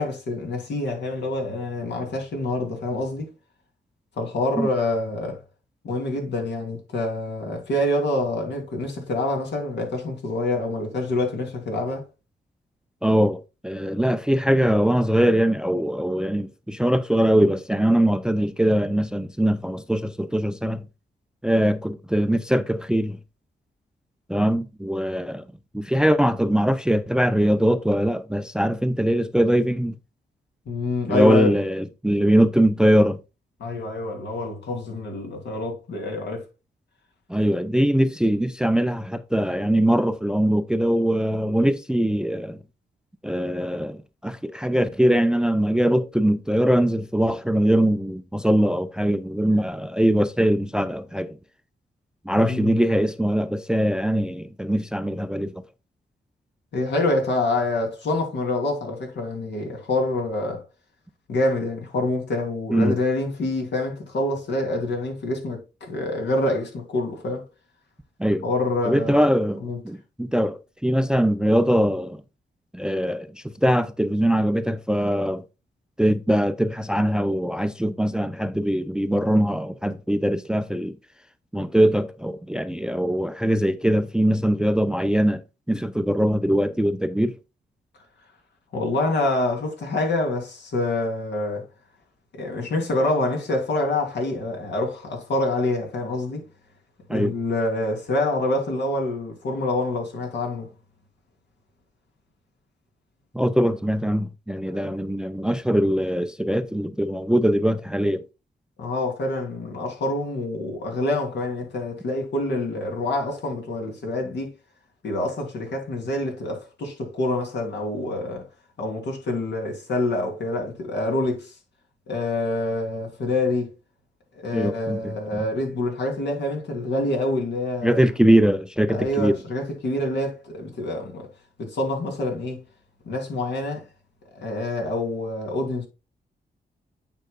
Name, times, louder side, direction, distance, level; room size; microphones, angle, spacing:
voice 1, 0.0-3.3 4.2-5.4 5.8-12.0 30.7-31.5 33.6-36.4 52.4-52.7 56.7-60.6 61.3-65.6 65.9-67.4 68.4-69.3 69.6-69.8 88.7-91.7 92.3-96.4 97.1-100.7 108.8-114.5 115.0-118.4 118.8-121.5 122.1-123.7 124.3-128.0 128.9-131.3 131.6-132.6 133.1-133.8 134.3-135.9, left 2 dB, 80° left, 3.1 m, -26 dB
voice 2, 13.0-20.9 21.4-23.2 24.3-25.4 25.7-29.9 31.1-33.2 37.3-42.6 43.2-51.4 52.3-55.6 62.7-63.0 68.2-68.4 68.8-72.2 72.7-75.4 76.0-81.0 81.5-85.4 85.7-87.4 97.1-97.3 103.3-108.3 124.5-125.5 127.8-129.4, equal, 5° right, 0.4 m, -22 dB
9.0 x 6.3 x 2.3 m
cardioid pair, 110°, 18 cm